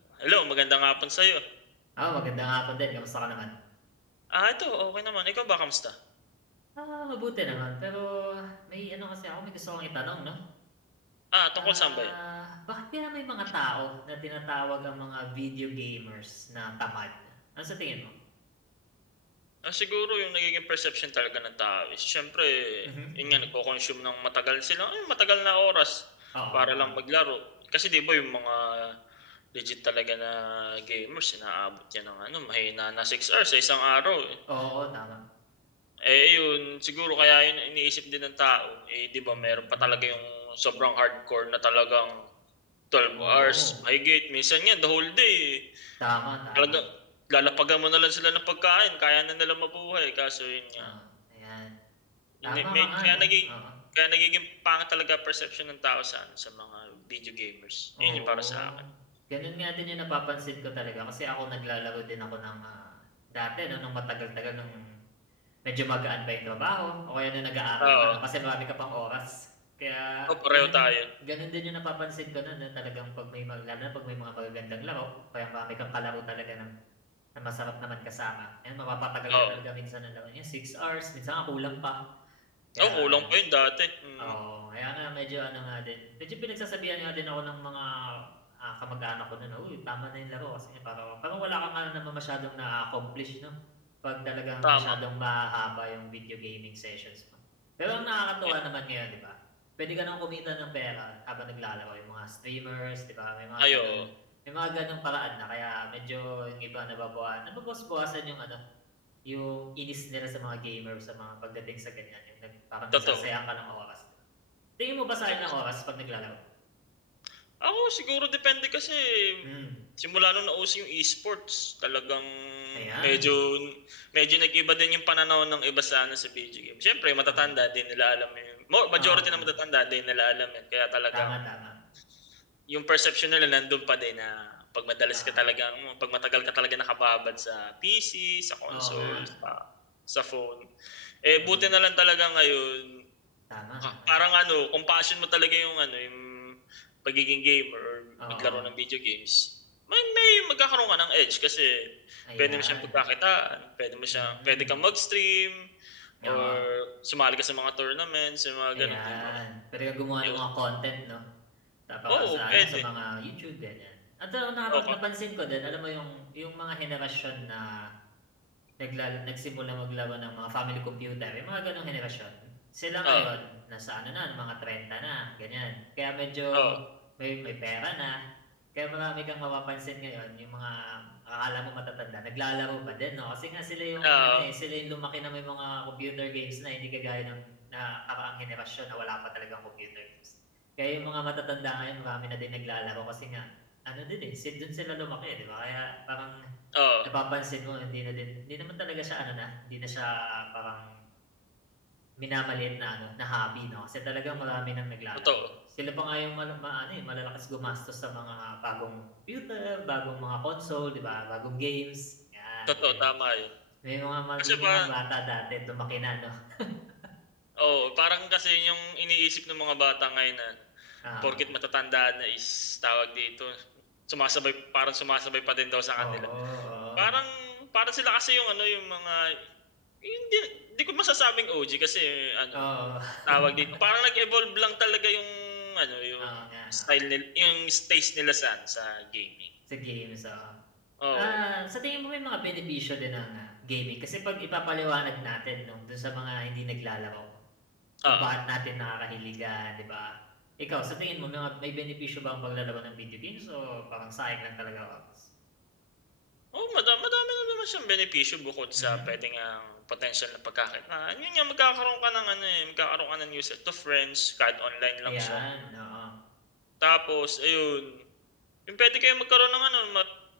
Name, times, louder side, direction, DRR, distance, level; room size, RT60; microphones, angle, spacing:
voice 1, 0.2-1.5 4.3-6.0 11.3-12.1 19.6-27.4 27.7-29.0 29.3-34.4 36.0-42.3 42.9-46.0 46.5-46.9 47.3-50.9 52.4-53.5 54.0-58.7 67.8-68.2 70.4-71.1 79.3-79.5 82.8-84.3 94.6-95.0 98.4-98.5 103.6-104.1 112.9-113.3 117.6-119.5 120.0-131.3 132.7-139.6 140.1-143.0 143.8-149.5 149.9-159.4 160.2-160.4 162.1-162.8 164.7-165.0 173.0-173.3 176.5-176.8 184.0-184.4 196.7-197.1 205.2-205.5 212.7-213.5 214.4-214.9 217.6-220.5 220.9-223.6 224.1-226.3 227.0-229.5 230.0-232.6 233.3-236.3 236.7-239.5 241.0-241.3 248.0-248.3 256.5-265.4 266.8-268.0 268.7-270.0, left 7 dB, 55° left, 13 dB, 0.7 m, -26 dB
voice 2, 2.0-3.5 6.8-10.4 11.6-18.1 22.8-23.4 26.3-26.9 34.5-35.2 39.3-40.1 43.2-43.7 46.0-46.8 50.8-51.7 52.4-53.7 58.0-59.0 59.3-63.0 63.3-65.0 65.6-69.5 69.8-70.8 71.2-76.7 77.3-82.0 82.8-83.3 84.2-88.3 88.6-93.5 94.0-97.1 97.8-99.4 99.8-104.0 104.5-108.6 109.2-114.0 114.8-116.4 119.4-119.7 122.7-123.3 127.3-127.4 129.0-129.4 131.1-131.7 135.1-135.5 138.7-139.3 141.4-141.6 143.5-144.1 148.2-148.7 152.2-152.9 154.1-154.7 156.2-156.6 158.7-161.2 161.9-167.9 168.8-176.8 177.2-178.3 178.7-190.0 190.8-193.5 193.8-196.5 197.1-201.0 202.2-205.4 205.8-213.0 213.8-216.7 221.0-221.4 226.0-227.1 232.5-233.4 236.2-237.0 239.7-240.5 241.1-247.3 248.1-250.2 250.6-255.3 258.8-259.1 265.0-266.1, right 1 dB, 70° right, -1 dB, 4.1 m, -36 dB
15.5 x 5.5 x 9.7 m, 0.80 s
head